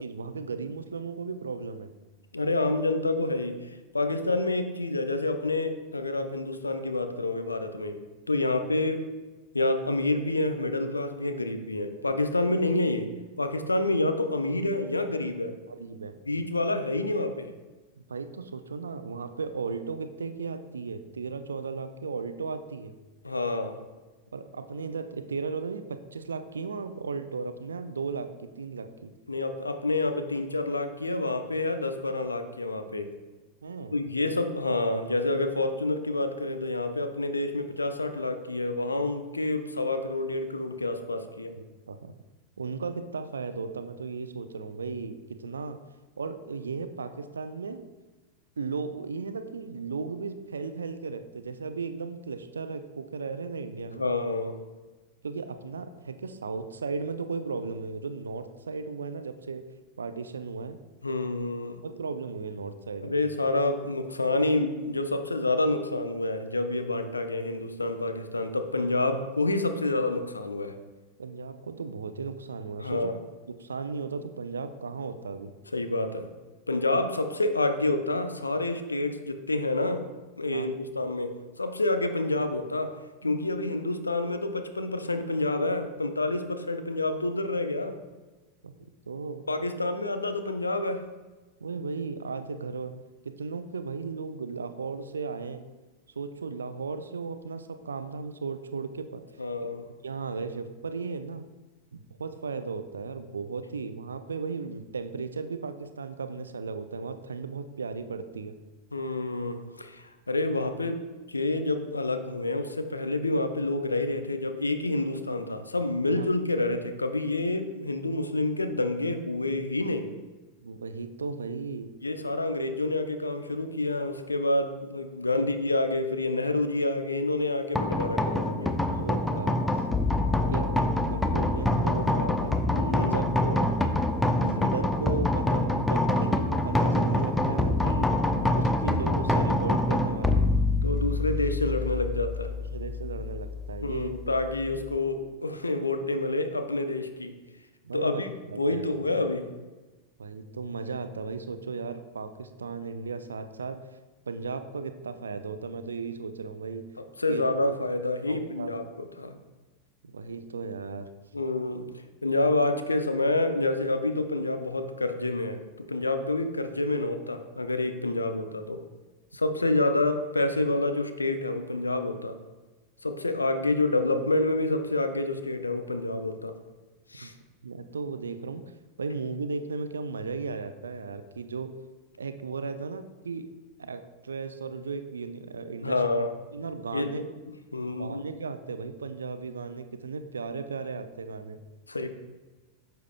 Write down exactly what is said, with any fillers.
वहाँ पे गरीब मुसलमानों को भी प्रॉब्लम है। अरे आम जनता को है ही। पाकिस्तान में एक चीज़ है, जैसे अपने अगर आप हिंदुस्तान की बात करोगे भारत में, तो यहाँ पे यहाँ अमीर भी हैं, मिडिल क्लास भी हैं, गरीब भी हैं। पाकिस्तान में नहीं है ये। पाकिस्तान में यहाँ तो अमीर है या गरीब है, गरीब है। बीच वाला है ही नहीं वहाँ पे। भाई तो सोचो ना, वहाँ पे ऑल्टो कितने की आती है, तेरह चौदह लाख की ऑल्टो आती है। हाँ। और अपने इधर तेरह चौदह नहीं, पच्चीस लाख की है वहाँ ऑल्टो, और अपने यहाँ दो लाख की, तीन लाख की। नहीं, अब अपने यहाँ पे तीन चार लाख की है, वहाँ पे है दस बारह लाख की है वहाँ पे। तो हैं। ये सब, हाँ, जैसे अगर फॉर्चुनर की बात करें तो यहाँ पे अपने देश में पचास साठ लाख की है, वहाँ उनके सवा करोड़ डेढ़ करोड़ के आसपास की है। हाँ, उनका कितना फायदा होता, मैं तो यही सोच रहा हूँ भाई कितना। और ये है पाकिस्तान में, लोग ये है ना कि लोग भी फैल फैल के रहते हैं, जैसे अभी एकदम क्लस्टर होकर रह रहे हैं ना इंडिया में। हाँ। क्योंकि अपना है कि साउथ साइड में तो कोई प्रॉब्लम नहीं है, जो नॉर्थ साइड हुआ है ना, जब से पार्टीशन हुआ है, हम्म। बहुत प्रॉब्लम हुई है नॉर्थ साइड में। अरे सारा नुकसान ही, जो सबसे ज्यादा नुकसान हुआ है जब ये बांटा गया हिंदुस्तान पाकिस्तान, तब पंजाब को ही सबसे ज्यादा नुकसान हुआ है। पंजाब को तो बहुत ही नुकसान हुआ है, सोचो हाँ। नुकसान नहीं होता तो पंजाब कहाँ होता अभी। सही बात है। पंजाब सबसे आगे होता, सारे स्टेट्स जितने हैं ना ये हाँ। हिंदुस्तान में, सबसे आगे पंजाब होता। क्योंकि अभी हिंदुस्तान में तो पचपन परसेंट पंजाब है, पैंतालीस परसेंट पंजाब तो उधर रह गया। वही तो। पाकिस्तान में आधा तो पंजाब है। वही वही आते घर, कितनों के भाई लोग लाहौर से आए हैं। सोचो लाहौर से वो अपना सब काम धाम छोड़ छोड़ के प- हाँ। यहाँ आ गए शिफ्ट। पर ये है ना, बहुत फायदा होता है यार, बहुत ही। वहाँ पे भाई टेम्परेचर भी पाकिस्तान का अपने से अलग होता है, वहाँ ठंड बहुत प्यारी पड़ती है। हम्म। अरे वहाँ पे ये जब अलग हुए हैं, उससे पहले भी वहाँ पे लोग रह रहे थे, जब एक ही हिंदुस्तान था सब मिलजुल के रह रहे थे, कभी ये हिंदू मुस्लिम के दंगे हुए ही नहीं। वही तो भाई। ये सारा अंग्रेजों ने आके काम शुरू किया, उसके बाद गांधी जी आ गए, फिर ये नेहरू जी आ गए, इन्होंने आके एक बात है ना भाई, ये जब जब वो एक अलग हुए थे ना कि एक एक दूसरे से लड़ने लगा, तो दूसरे देश से लड़ने लग जाता है। दूसरे से लड़ने लगता है ये। हम्म, ताकि उसको वोटें मिले अपने देश की। तो मजा अभी आता वही भाई। तो हुआ अभी। भाई तो मजा आता भाई, सोचो यार पाकिस्तान इंडिया साथ साथ, पंजाब का कितना फायदा होता, मैं तो यही सोच रहा हूँ भाई सबसे कि ज्यादा फायदा ही नौका। पंजाब को था। वही तो यार। हम्म, पंजाब आज के समय, जैसे अभी तो पंजाब बहुत कर्जे में है, तो पंजाब कभी कर्जे में ना होता अगर एक पंजाब होता तो। सबसे ज्यादा पैसे वाला जो स्टेट है वो पंजाब होता। सबसे आगे जो डेवलपमेंट में भी सबसे आगे जो स्टेट है वो पंजाब होता। मैं तो वो देख रहा हूँ भाई, मूवी देखने में क्या मजा ही आ जाता है यार, कि जो एक वो रहता है ना कि एक्ट्रेस और जो एक हाँ। इंडस्ट्री और ये। गाने, हम्म। गाने क्या आते हैं भाई, पंजाबी गाने कितने प्यारे प्यारे आते हैं गाने। सही।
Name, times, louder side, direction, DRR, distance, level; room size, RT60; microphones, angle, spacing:
voice 1, 0.0-1.9 4.1-4.2 8.4-8.5 15.7-16.2 18.1-22.9 24.3-28.3 28.6-29.1 33.6-34.0 41.6-42.2 42.6-45.8 46.2-47.8 48.6-54.1 55.2-59.6 60.0-60.8 61.8-63.2 71.2-73.1 73.5-75.5 80.5-80.7 83.2-83.5 88.6-89.4 91.6-92.9 93.2-95.6 96.2-99.4 100.0-101.4 101.9-108.5 116.2-116.3 120.6-121.9 125.3-125.6 127.9-128.0 128.9-129.6 130.5-133.8 134.4-138.1 138.5-140.5 142.7-144.1 144.7-144.8 147.8-148.2 148.5-148.9 150.2-153.8 154.3-156.8 157.3-157.7 158.3-158.7 160.0-161.1 177.2-177.3 177.6-178.6 179.0-181.7 182.2-183.5 183.8-186.0 186.5-187.2 187.9-191.6, right 4 dB, 70° right, 10 dB, 0.4 m, -36 dB
voice 2, 2.3-8.0 8.3-9.0 9.5-13.1 13.4-15.6 16.3-17.5 23.2-23.8 29.3-33.1 33.9-41.5 54.0-54.6 61.0-61.8 63.0-70.8 72.8-73.2 75.7-76.3 76.7-80.0 80.4-83.0 83.2-88.0 89.5-91.0 99.4-99.8 108.9-111.0 111.3-120.1 122.0-128.8 130.4-130.7 132.9-133.2 140.8-142.5 143.8-147.4 147.9-149.5 157.2-159.4 161.3-161.9 162.2-168.8 169.3-172.4 173.0-176.5 177.1-177.3 185.8-186.3 186.9-187.2 187.7-188.2 191.9-192.1, left 2 dB, 80° left, 8 dB, 0.6 m, -28 dB
sound 1, 127.7-145.0, left 2 dB, 5° left, 0.6 m, -26 dB
9.6 x 6.8 x 2.2 m, 1.2 s
figure-of-eight pair, 90°, 0 cm